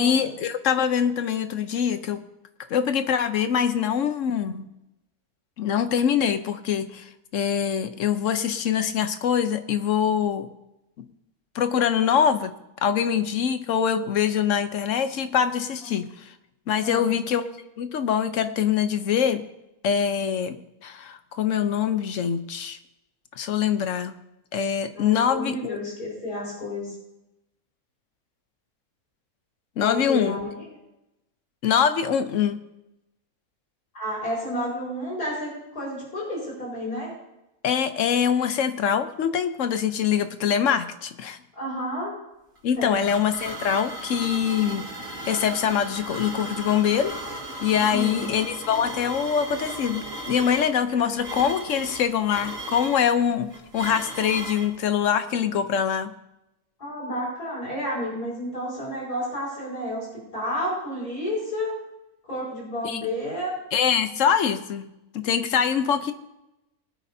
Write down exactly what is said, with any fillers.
E eu tava vendo também outro dia que eu, eu peguei pra ver, mas não não terminei, porque é, eu vou assistindo assim as coisas e vou procurando nova, alguém me indica ou eu vejo na internet e paro de assistir. Mas eu vi que eu achei muito bom e quero terminar de ver. É, como é o nome, gente? Se eu lembrar. É nove horrível esquecer as coisas. nove um um. Nove. nove um um. Ah, essa nove um um deve ser coisa de polícia também, né? É, é uma central. Não tem quando a gente liga pro telemarketing? Aham, Então, ela é tem. uma central que recebe chamados de co- do corpo de bombeiro e aí Uhum. eles vão até o acontecido. E é bem legal que mostra como que eles chegam lá, como é um, um rastreio de um celular que ligou pra lá. Ah, bacana. É, amigo, mas então o seu negócio tá sendo é, hospital, polícia, corpo de E bombeiro. é só isso. Tem que sair um pouquinho.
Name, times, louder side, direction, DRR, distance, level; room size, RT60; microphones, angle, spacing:
voice 1, 0.0-2.2 2.7-4.7 5.6-10.5 11.5-12.5 12.8-16.3 16.7-17.4 17.8-19.4 19.8-20.5 20.8-22.8 23.4-24.1 24.5-25.8 29.8-30.4 31.6-32.6 37.6-41.4 42.6-44.9 45.2-47.1 47.6-53.5 53.7-56.1 62.8-63.0 63.7-64.9 65.2-66.1, left 8 dB, 60° left, 10 dB, 1.1 m, -24 dB
voice 2, 16.8-17.1 24.9-26.9 29.8-30.6 33.9-37.1 41.6-42.1 42.8-43.1 47.9-48.3 50.9-51.1 56.8-61.8 62.3-63.6, left 1 dB, 85° left, -10 dB, 5.7 m, -31 dB
sound 1, 42.6-54.7, right 1 dB, 60° right, 2.7 m, -36 dB
22.5 x 9.2 x 2.7 m, 0.93 s
omnidirectional pair, 1.6 m